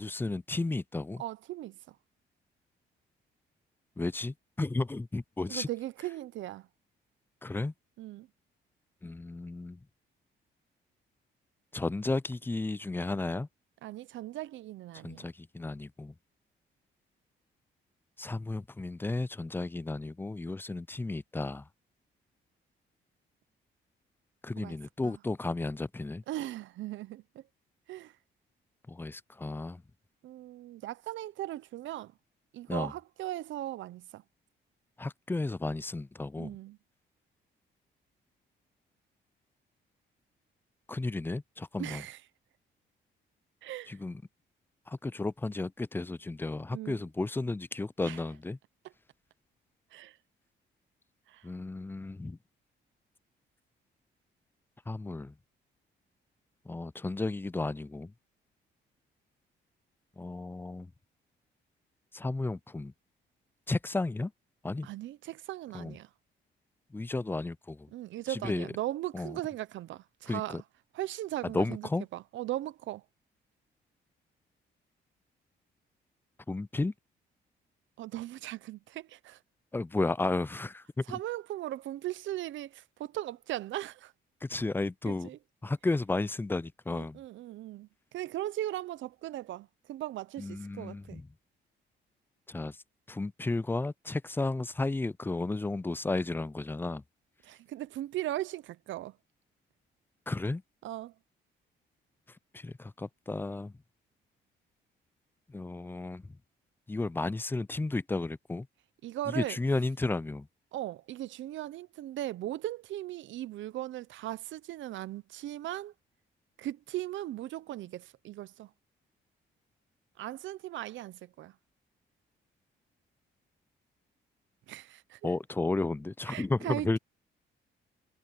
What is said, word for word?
쓰는 팀이 있다고? 어, 팀이 있어. 왜지? 이거 뭐지? 되게 큰 힌트야. 그래? 음. 음, 전자기기 중에 하나야? 아니, 전자기기는 아니야. 전자기기는 아니고, 사무용품인데 전자기기는 아니고, 이걸 쓰는 팀이 있다. 뭐가 큰일이네. 또, 있을까? 또 감이 안 잡히네. 뭐가 있을까? 음, 약간의 힌트를 주면 이거 어, 학교에서 많이 써. 학교에서 많이 쓴다고? 음. 큰일이네? 잠깐만. 지금 학교 졸업한 지가 꽤 돼서 지금 내가 학교에서 음. 뭘 썼는지 기억도 안 나는데? 음, 사물, 어, 전자기기도 아니고, 어, 사무용품, 책상이야? 아니, 아니, 책상은 어, 아니야. 의자도 아닐 거고, 응, 의자도 아니야. 집에, 너무 큰 어, 거 생각한다. 그니까, 자, 훨씬 아, 작은 거 너무 커? 생각해봐. 어, 너무 커. 분필? 어, 너무 작은데? 아, 뭐야, 아유, 사무용품으로 분필 쓸 일이 보통 없지 않나? 그치, 아니, 또, 그지? 학교에서 많이 쓴다니까. 응, 응, 응. 근데 그런 식으로 한번 접근해봐. 금방 맞출 수 있을 것 같아. 음, 자, 분필과 책상 사이 그 어느 정도 사이즈라는 거잖아. 근데 분필에 훨씬 가까워. 그래? 어, 필에 가깝다. 어, 이걸 많이 쓰는 팀도 있다 그랬고, 이게 이거를, 중요한 힌트라며. 어, 이게 중요한 힌트인데, 모든 팀이 이 물건을 다 쓰지는 않지만, 그 팀은 무조건 이겠어. 이걸 써. 안 쓰는 팀은 아예 안 쓸 거야. 어, 더 어려운데? 잠깐만. 갈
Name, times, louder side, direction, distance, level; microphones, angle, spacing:
voice 1, 0.0-1.2 4.0-5.7 7.4-7.7 9.0-9.8 11.7-13.5 15.0-16.1 18.2-21.6 24.4-26.2 28.9-29.8 32.7-32.9 35.0-36.6 40.9-42.0 43.9-44.2 44.9-48.6 51.4-52.4 54.9-55.3 56.7-58.1 60.2-60.9 62.1-62.9 63.7-64.3 64.6-64.9 65.7-65.9 66.9-67.9 68.3-68.7 69.1-69.4 70.3-70.6 71.4-72.0 76.5-76.9 79.7-81.0 84.4-85.3 85.6-87.2 90.4-91.2 92.5-92.8 93.1-97.0 100.3-100.6 102.5-103.7 105.5-106.2 106.9-108.7 109.3-110.5 125.2-127.0, left 2 dB, 10° left, 0.4 m, -33 dB
voice 2, 1.2-2.0 5.5-6.7 8.0-8.3 13.8-15.3 24.6-24.8 25.0-25.2 26.3-27.4 27.9-28.2 30.2-32.1 32.5-34.2 36.4-36.8 41.8-42.2 43.6-44.0 46.7-47.0 48.0-48.2 49.9-50.2 51.3-51.5 64.8-66.1 67.9-70.6 70.9-73.0 78.0-79.4 81.1-84.1 85.1-85.4 86.9-91.2 97.4-99.2 100.8-101.1 109.0-109.6 110.7-115.9 116.6-118.7 120.2-121.6 124.7-125.3 126.3-127.0, right 14 dB, 70° right, 0.6 m, -38 dB
cardioid pair, 90°, 20 cm